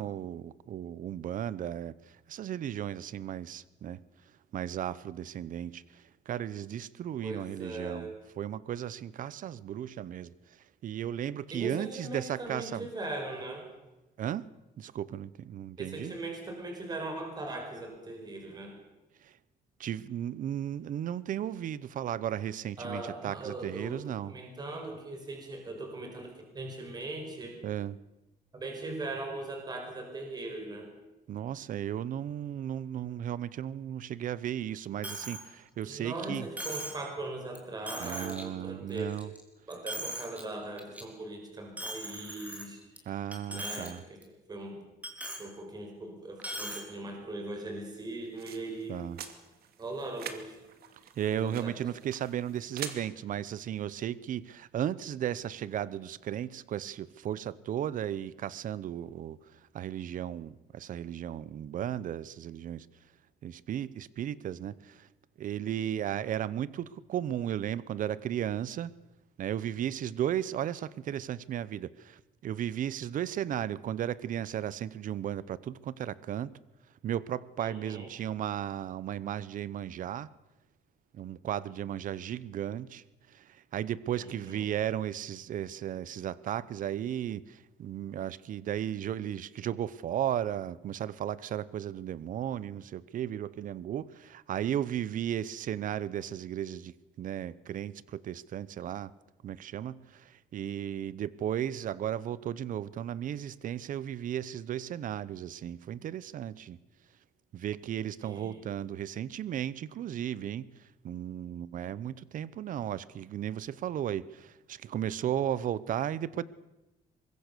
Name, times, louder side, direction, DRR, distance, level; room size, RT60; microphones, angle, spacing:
voice 1, 0.0-4.0 4.5-12.9 14.2-14.5 14.8-16.1 19.2-19.4 19.8-24.3 27.6-28.0 31.3-36.5 38.0-39.3 43.1-44.0 48.9-49.2 51.2-62.9 63.4-65.1 65.4-68.9 69.4-76.5 77.0-80.3 81.1-99.1 99.4-106.8 107.5-116.4, right 10 dB, 55° right, 19 dB, 0.9 m, -35 dB
voice 2, 7.2-8.2 11.5-13.7 15.8-18.8 22.8-27.6 28.5-30.9 35.8-39.2 39.7-43.1 43.5-44.2 44.5-44.8 45.4-49.0 49.8-50.6 51.2-51.8 77.6-78.1 84.2-84.7 108.2-108.6, right 2 dB, 25° right, 3 dB, 5.2 m, -40 dB
Coin (dropping), 35.0-35.4 35.8-35.9 36.6-37.0 37.5-37.6 37.9-38.4 38.9-39.4 39.7-40.4 40.8-41.0 41.8-43.0 43.3-43.9 44.2-44.3 45.0-45.5 46.4-46.8, right 1 dB, 10° right, 3.8 m, -39 dB
sound 1, 47.9-52.9, right 9 dB, 75° right, 2.6 m, -45 dB
24.5 x 22.0 x 6.8 m, 1.0 s
cardioid pair, 160°, 16 cm